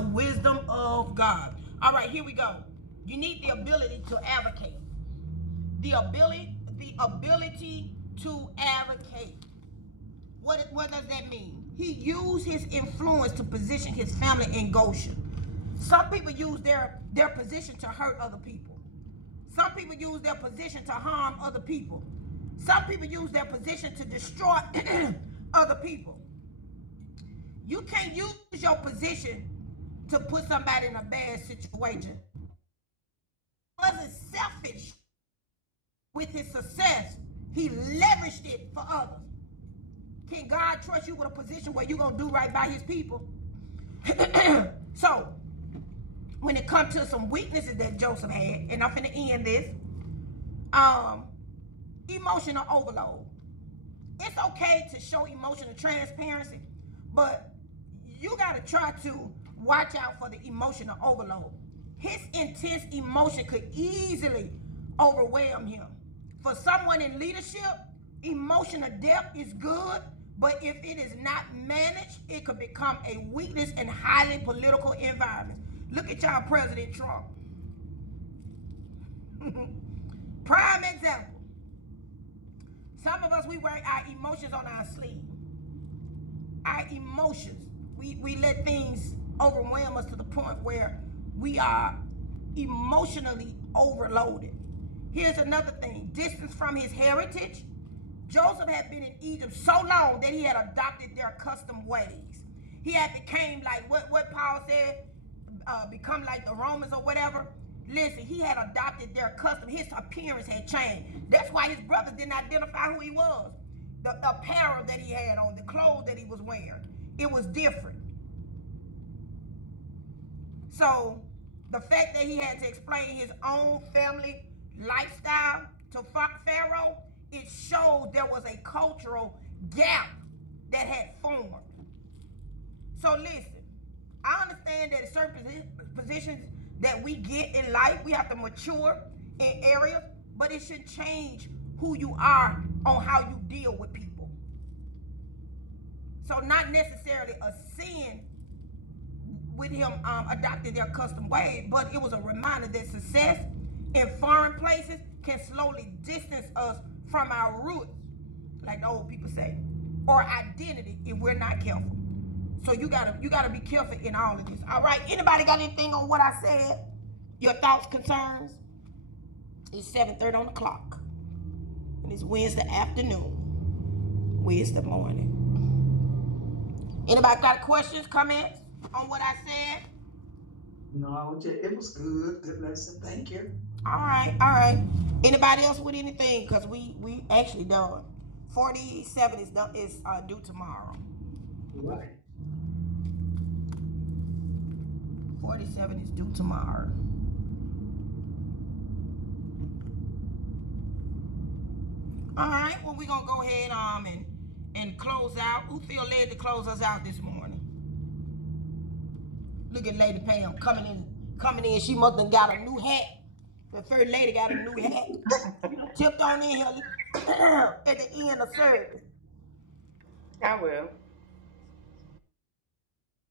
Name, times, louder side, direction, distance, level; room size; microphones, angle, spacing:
voice 1, 0.0-2.6 3.0-9.5 10.4-19.2 19.5-26.4 26.7-32.5 33.8-34.9 36.1-39.3 39.8-51.3 52.1-53.2 53.6-53.8 54.1-56.7 57.1-57.4 58.0-66.0 66.4-67.8 68.2-70.0 70.4-81.4 83.0-104.9 105.5-107.5 107.7-113.5 113.9-121.2 121.7-124.4 124.7-125.6 125.9-126.9 127.3-130.4 130.7-131.9 132.9-133.4 134.2-140.0 140.3-144.4 146.2-148.2 149.1-166.8 167.4-168.5 169.7-178.5 178.8-179.9 180.8-180.9 183.8-188.1 188.5-191.8 192.4-213.1 213.7-215.1 215.8-216.8 217.3-218.8, right 1 dB, 25° right, 0.5 m, -28 dB
voice 2, 180.9-183.5 191.7-192.1 214.5-214.6, left 1 dB, 60° left, 5.1 m, -34 dB
voice 3, 215.2-216.0 216.8-217.3 218.5-218.6 220.3-222.2, right 6 dB, 85° right, 1.7 m, -33 dB
13.0 x 11.5 x 3.3 m
omnidirectional pair, 1.3 m